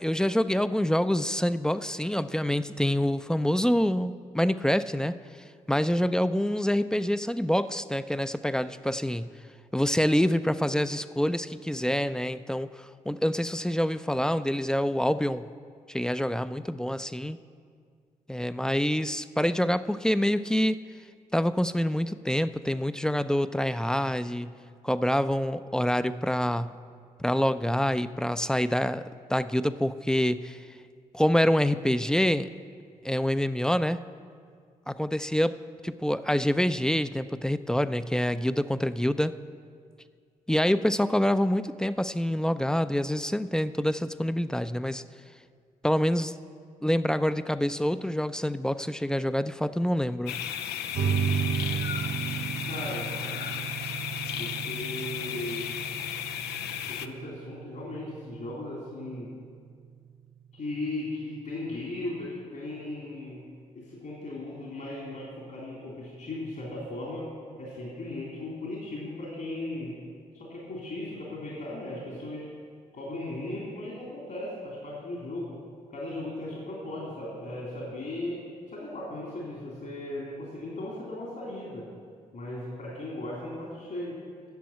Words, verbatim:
Eu já joguei alguns jogos sandbox, sim, obviamente tem o famoso Minecraft, né? Mas já joguei alguns R P G sandbox, né? Que é nessa pegada, tipo assim, você é livre para fazer as escolhas que quiser, né? Então, um, eu não sei se você já ouviu falar, um deles é o Albion. Cheguei a jogar, muito bom assim. É, mas parei de jogar porque meio que tava consumindo muito tempo, tem muito jogador tryhard, cobravam horário para para logar e para sair da, da guilda, porque como era um R P G, é um M M O, né? Acontecia tipo as G V Gs, né, pro território, né, que é a guilda contra guilda. E aí o pessoal cobrava muito tempo assim logado, e às vezes você não tem toda essa disponibilidade, né? Mas pelo menos lembrar agora de cabeça outros jogos sandbox que eu cheguei a jogar, de fato não lembro. Que, que tem guilda, que tem esse conteúdo mais, mais focado no competitivo, de certa forma, é sempre muito punitivo para quem só quer curtir, só quer aproveitar, né? As pessoas cobram muito, mas acontece, faz parte do jogo. Cada jogo tem a sua proposta, sabe? É saber se adequar, como você disse, você não conseguiu, então você dá uma saída. Mas para quem gosta é um prato cheio.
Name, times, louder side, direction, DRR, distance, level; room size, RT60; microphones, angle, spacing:
voice 1, 0.0-5.2 5.7-9.3 9.7-15.5 15.9-17.4 18.3-20.8 21.3-24.5 24.8-26.7 27.2-30.6 31.1-32.5 33.0-34.0 34.9-35.6 35.8-39.3 40.5-45.0 45.8-46.3 46.8-50.3, equal, 5° left, 13 dB, 0.5 m, -26 dB
sound 1, 50.3-57.1, left 9 dB, 80° left, 0.5 m, -34 dB
sound 2, 50.9-62.0, right 7 dB, 60° right, 0.9 m, -34 dB
voice 2, 52.7-53.1 54.3-55.7 56.9-59.3 60.5-63.5 63.7-67.3 67.6-69.9 70.3-72.5 72.9-75.6 75.9-81.9 82.3-84.2, left 2 dB, 60° left, -5 dB, 3.2 m, -37 dB
10.5 x 7.0 x 8.7 m, 2.1 s
hypercardioid pair, 40°, 16 cm